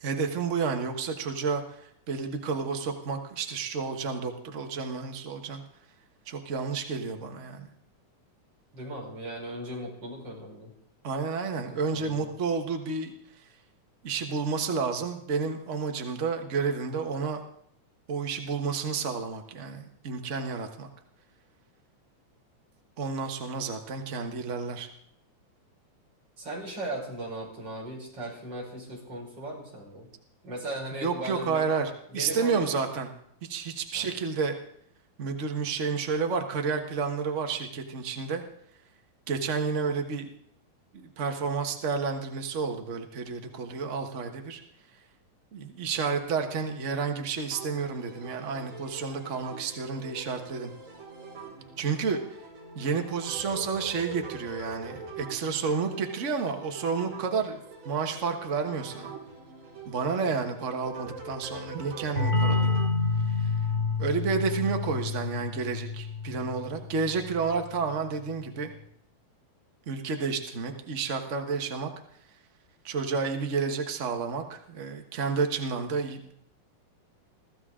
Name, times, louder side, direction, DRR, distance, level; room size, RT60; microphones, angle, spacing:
voice 1, 0.0-5.6 6.3-7.7 11.0-13.1 14.0-17.4 18.1-20.9 23.0-24.9 31.0-33.1 33.4-34.5 35.2-38.4 39.3-40.3 40.9-44.6 45.5-50.7 51.8-52.2 52.7-57.6 57.8-59.1 59.9-62.7 63.3-63.5 64.0-68.7 69.9-71.9 72.8-76.3, right 5 dB, 90° right, 5 dB, 0.6 m, -30 dB
voice 2, 8.7-10.7 11.6-12.4 26.4-30.1 30.4-31.6 32.1-32.7 33.9-34.1, right 1 dB, 35° right, -2 dB, 5.6 m, -38 dB
sound 1, 47.5-62.9, right 3 dB, 60° right, 5.0 m, -44 dB
sound 2, 62.2-67.6, left 3 dB, 25° left, 3.8 m, -29 dB
22.0 x 15.0 x 3.7 m, 0.68 s
omnidirectional pair, 3.6 m